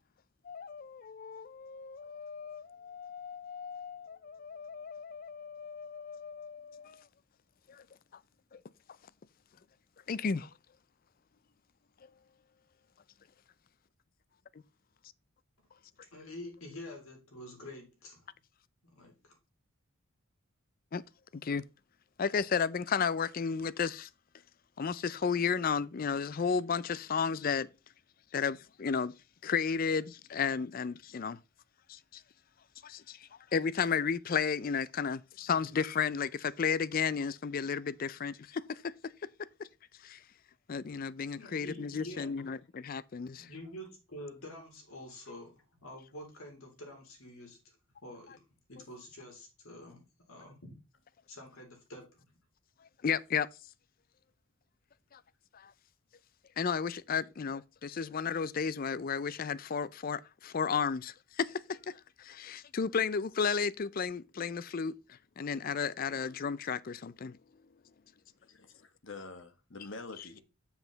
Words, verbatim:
Thank you. Yeah, that was great. Like, yep, thank you. Like I said, I've been kind of working with this almost this whole year now. You know, there's a whole bunch of songs that that I've you know created, and and you know every time I replay it, you know, it kind of sounds different. Like if I play it again, you know, it's gonna be a little bit different. But you know, being a creative yeah, musician, you know, it, it happens. You used uh, drums also. Uh, what kind of drums you used, or it was just uh, uh, some kind of tap? Yep, yep. I know. I wish. I, you know, this is one of those days where, where I wish I had four, four, four arms. Two playing the ukulele, two playing playing the flute, and then add a add a drum track or something. The the melody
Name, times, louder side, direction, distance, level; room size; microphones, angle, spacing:
voice 1, 0.4-7.1 7.7-7.8 8.5-8.6 10.1-10.5 12.0-12.1 20.9-21.0 21.3-21.7 22.2-24.1 24.8-27.7 28.3-29.1 29.4-31.4 31.9-32.2 32.8-39.1 39.6-39.7 40.7-43.5 53.0-53.5 55.1-55.2 55.5-55.7 56.6-67.4, left 6 dB, 45° left, 0.4 m, -33 dB
voice 2, 16.1-18.3 18.8-19.4 41.4-42.3 43.4-47.8 48.0-48.4 48.7-50.0 50.3-50.8 51.3-52.2, left 1 dB, 80° left, 3.5 m, -47 dB
voice 3, 68.5-70.4, left 3 dB, 60° left, 1.3 m, -46 dB
7.7 x 7.1 x 3.9 m
head